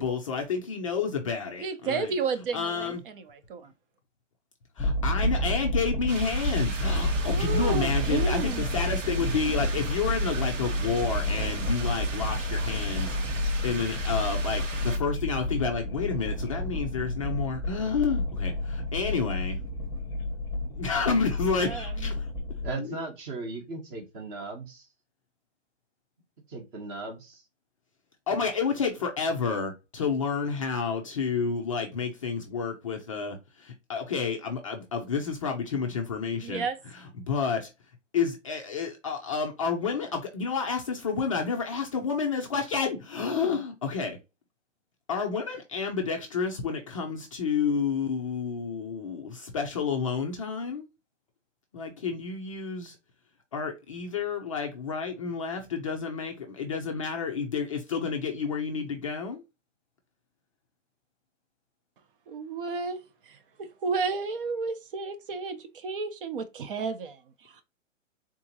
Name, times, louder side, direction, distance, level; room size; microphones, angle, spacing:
voice 1, 0.0-2.1 2.5-3.0 4.8-19.6 20.7-22.2 22.8-22.9 28.3-36.7 37.2-37.7 38.1-44.2 45.1-50.9 51.7-53.0 53.5-59.4, left 5 dB, 30° left, 0.4 m, -30 dB
voice 2, 1.6-3.7 7.3-8.7 21.6-22.2 36.3-36.8 62.3-67.6, right 4 dB, 45° right, 0.7 m, -33 dB
sound 1, 4.8-22.7, left 1 dB, 10° left, 0.8 m, -30 dB
sound 2, 6.1-15.0, right 5 dB, 75° right, 1.1 m, -40 dB
voice 3, 22.6-24.9 26.5-27.4, right 3 dB, 20° right, 0.8 m, -37 dB
3.7 x 2.8 x 2.7 m
hypercardioid pair, 155°, 38 cm